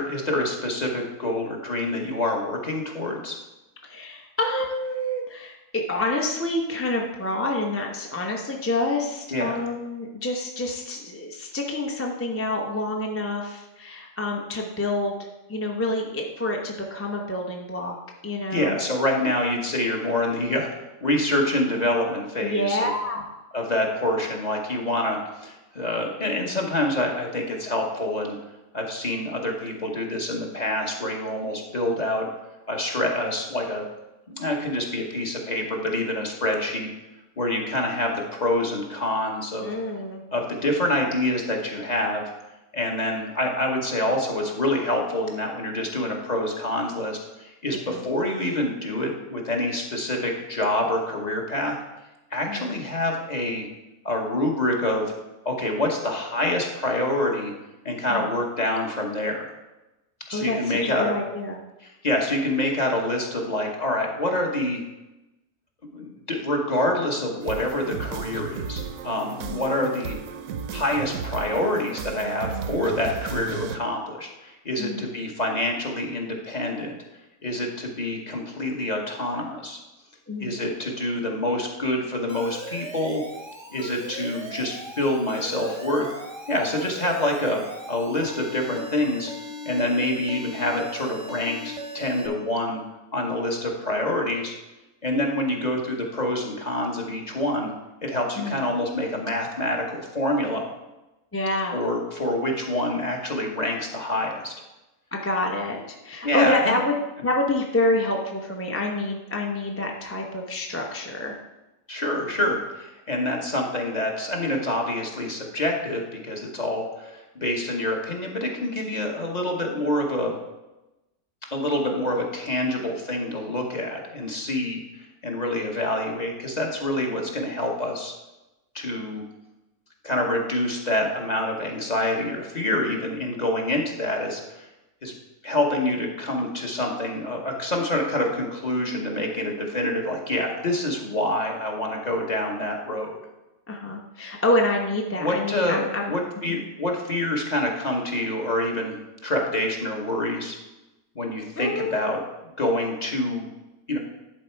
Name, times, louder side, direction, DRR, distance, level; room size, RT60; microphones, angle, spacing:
voice 1, 0.0-3.4 9.3-9.6 18.5-20.7 21.0-22.9 23.5-28.4 28.7-32.3 32.7-33.8 34.3-36.9 37.4-39.7 40.3-42.2 42.7-51.7 52.3-53.7 54.0-55.0 55.4-57.5 57.8-59.5 60.3-61.1 61.8-64.8 65.9-70.2 70.7-77.0 77.4-79.8 80.4-83.2 83.7-86.1 86.5-87.6 87.9-89.3 89.6-92.8 93.1-94.5 95.0-97.7 98.0-100.7 101.7-104.5 106.2-106.8 111.9-120.4 121.5-128.1 128.7-129.2 130.0-134.7 135.0-135.2 135.4-143.2 145.2-145.8 146.1-150.6 151.1-152.2 152.6-153.5 153.9-154.0, left 1 dB, 30° left, 1 dB, 1.0 m, -26 dB
voice 2, 3.8-15.2 15.5-18.0 18.2-18.8 22.4-23.2 39.6-40.2 47.9-48.1 52.5-52.7 58.1-58.3 60.3-61.6 69.4-69.6 74.8-75.1 80.3-80.6 98.4-98.6 101.3-101.8 105.1-107.0 107.2-111.3 143.7-146.1 146.5-146.6 151.6-152.1, left 2 dB, 15° left, 0 dB, 0.5 m, -27 dB
sound 1, 67.4-73.8, right 7 dB, 70° right, 1.0 m, -34 dB
Alarm, 82.3-92.3, right 1 dB, 25° right, 0.7 m, -38 dB
11.0 x 4.2 x 4.5 m, 1.0 s
omnidirectional pair, 1.6 m